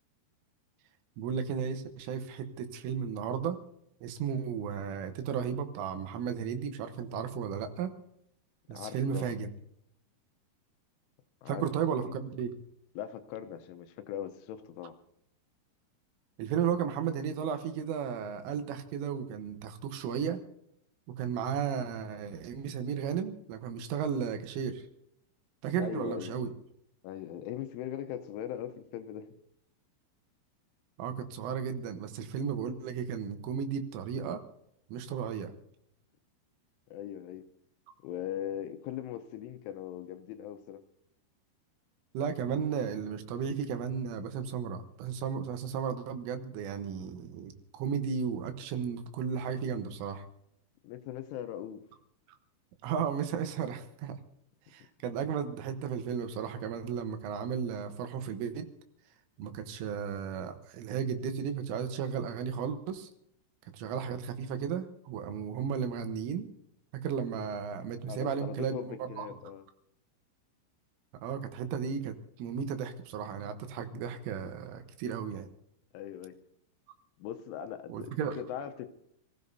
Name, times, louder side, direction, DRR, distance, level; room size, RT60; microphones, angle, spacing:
voice 1, 1.2-3.6 4.0-7.9 8.7-9.5 11.5-12.6 16.4-20.4 21.2-24.9 25.6-26.5 31.0-34.4 34.9-35.5 42.2-50.3 52.8-54.2 54.7-58.7 59.4-63.1 63.7-66.5 66.9-69.3 71.2-75.5 77.9-78.4, right 7 dB, 80° right, 8 dB, 3.6 m, -34 dB
voice 2, 8.7-9.4 11.4-12.2 13.0-14.9 25.8-26.6 27.0-29.3 36.9-37.4 38.0-40.8 50.8-51.8 68.1-69.6 75.9-76.4 77.2-78.9, left 10 dB, 80° left, 9 dB, 3.2 m, -40 dB
27.5 x 16.0 x 2.7 m, 0.75 s
omnidirectional pair, 5.7 m